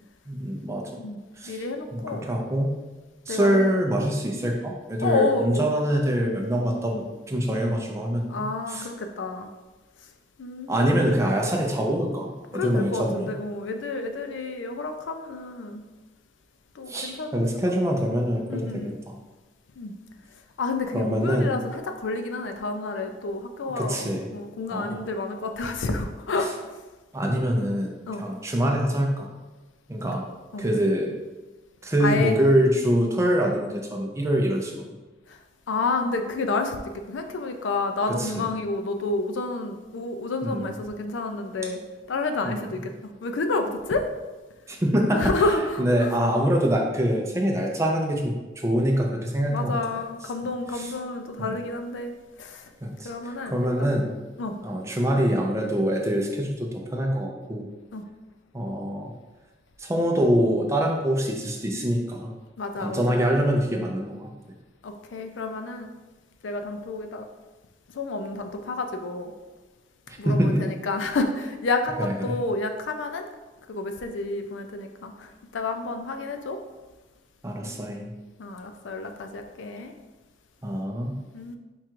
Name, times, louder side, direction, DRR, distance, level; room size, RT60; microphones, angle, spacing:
voice 1, 0.3-0.9 1.4-1.6 1.9-2.8 3.3-8.8 10.7-13.3 16.9-18.8 19.1-19.2 20.9-21.6 23.7-24.3 24.7-25.0 27.1-27.9 28.2-29.3 29.9-30.2 30.6-31.1 31.8-34.8 38.1-38.4 40.4-40.7 42.4-42.7 44.7-45.2 45.8-49.8 50.7-50.9 51.4-51.5 52.8-54.1 54.6-57.7 58.5-59.1 59.8-62.3 62.8-64.3 70.1-70.7 72.0-72.1 77.4-78.1 80.6-81.2, equal, 15° right, 0 dB, 0.5 m, -25 dB
voice 2, 1.0-2.3 3.3-3.7 5.0-5.7 8.3-9.5 10.4-11.0 12.5-15.8 16.7-17.4 18.5-19.0 19.8-19.9 20.6-26.7 28.1-28.2 30.5-30.7 32.0-32.4 35.3-35.4 35.7-41.8 42.1-44.1 45.1-46.1 49.5-52.7 53.0-53.9 54.4-54.6 57.9-58.0 62.6-63.2 64.8-65.9 66.4-67.3 67.9-69.3 70.2-73.3 73.7-76.6 78.4-79.9 81.3-81.6, left 3 dB, 80° left, 6 dB, 0.5 m, -30 dB
4.6 x 2.5 x 4.5 m, 1.2 s
head